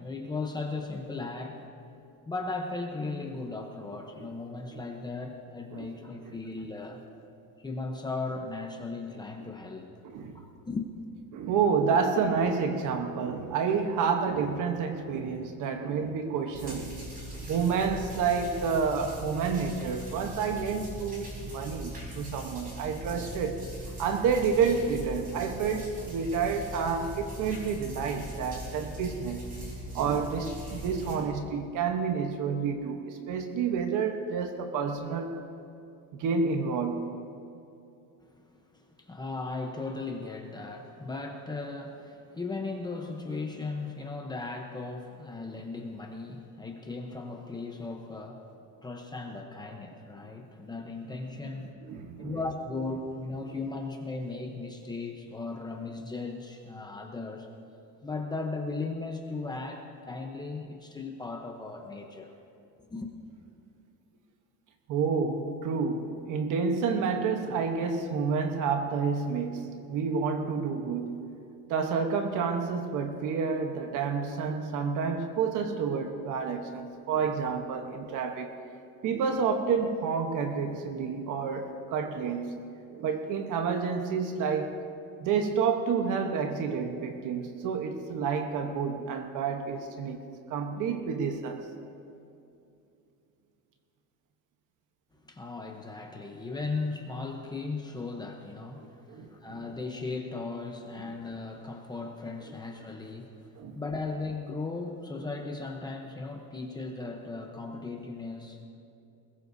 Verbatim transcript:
It was such a simple act, but I felt really good afterwards. You know, moments like that, it makes me feel uh, humans are naturally inclined to help. Oh, that's a nice example. I had a different experience that made me question moments like uh, human nature. Once I lent to money to someone I trusted and they didn't return. I felt betrayed and it made me realize that selfishness or dis- dishonesty can be naturally too, especially whether there's the personal gain involved. Ah, I totally get that. But uh, even in those situations, you know, the act of uh, lending money, it came from a place of uh, trust and uh, kindness, right? That intention, it was good. You know, humans may make mistakes or uh, misjudge uh, others, but that the willingness to act kindly, it's still part of our nature. Oh, true. Intention matters. I guess humans have this mix. We want to do good. The circumstances, but fear, the temptation sometimes push us toward bad actions. For example, in traffic, people often honk aggressively or cut lanes. But in emergencies, like they stop to help accident victims. So it's like a good and bad instinct complete with us. Oh, exactly. Even small kids show that, you know. Uh, they share toys and uh, comfort friends naturally. But as they grow, society sometimes, you know, teaches that uh, competitiveness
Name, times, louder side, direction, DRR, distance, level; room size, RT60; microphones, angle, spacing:
voice 1, 0.0-1.6 2.2-7.0 7.6-9.9 10.3-10.9 38.2-38.4 38.7-48.5 48.8-51.7 52.2-57.5 58.0-62.3 62.9-63.1 95.3-108.6, left 3 dB, 10° left, 2 dB, 0.8 m, -37 dB
voice 2, 10.0-10.4 11.3-17.0 17.3-29.4 29.9-35.4 36.1-37.0 51.9-52.4 64.9-71.2 71.7-78.5 79.0-82.5 82.9-84.8 85.2-90.2 90.5-91.6 99.1-99.7 103.6-103.8, right 5 dB, 50° right, 5 dB, 1.1 m, -29 dB
sound 1, 16.5-31.1, right 1 dB, 20° right, 4.5 m, -40 dB
21.5 x 20.0 x 2.7 m, 2.7 s
cardioid pair, 165°, 39 cm